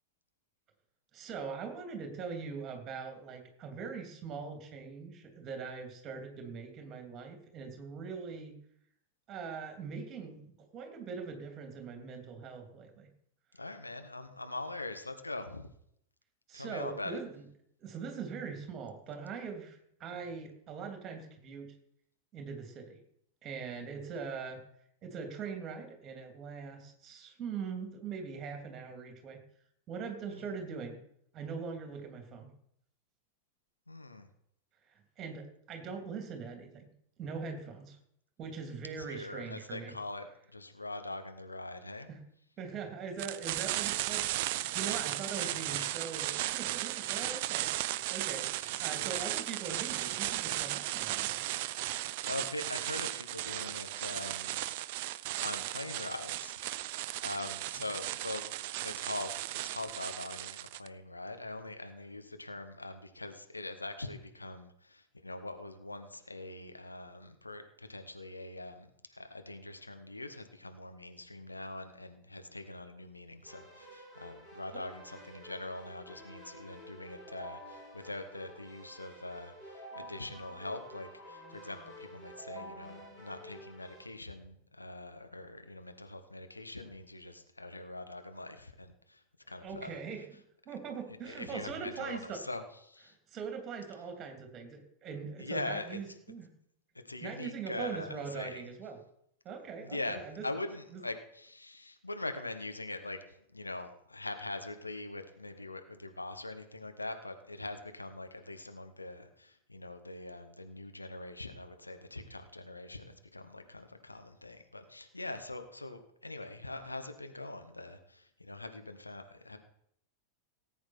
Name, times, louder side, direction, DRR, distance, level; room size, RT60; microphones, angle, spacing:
voice 1, 1.1-8.5 9.3-13.1 16.5-17.3 17.8-21.7 22.3-23.0 23.4-24.6 25.0-29.4 29.9-31.0 31.3-32.5 34.8-36.9 37.2-38.0 38.4-39.9 42.1-42.2 42.6-51.4 74.7-74.8 89.6-90.2 90.7-92.4 93.3-96.5 97.2-99.0 99.4-100.4 100.9-101.0, right 5 dB, 30° right, 4 dB, 3.0 m, -42 dB
voice 2, 13.5-15.7 16.5-17.2 20.1-20.2 24.1-24.2 30.3-30.4 33.9-34.3 39.0-42.1 44.8-45.1 45.4-45.9 48.5-49.3 51.8-56.5 56.8-58.4 58.8-59.4 59.7-90.0 91.1-93.2 95.4-96.0 96.9-98.6 99.8-119.6, left 2 dB, 85° left, 7 dB, 1.2 m, -43 dB
sound 1, 43.2-60.9, right 15 dB, 50° right, 0.5 m, -36 dB
Keyboard (musical), 73.4-84.0, equal, 20° left, 6.5 m, -50 dB
18.0 x 8.6 x 4.4 m, 0.72 s
figure-of-eight pair, 90°, 0 cm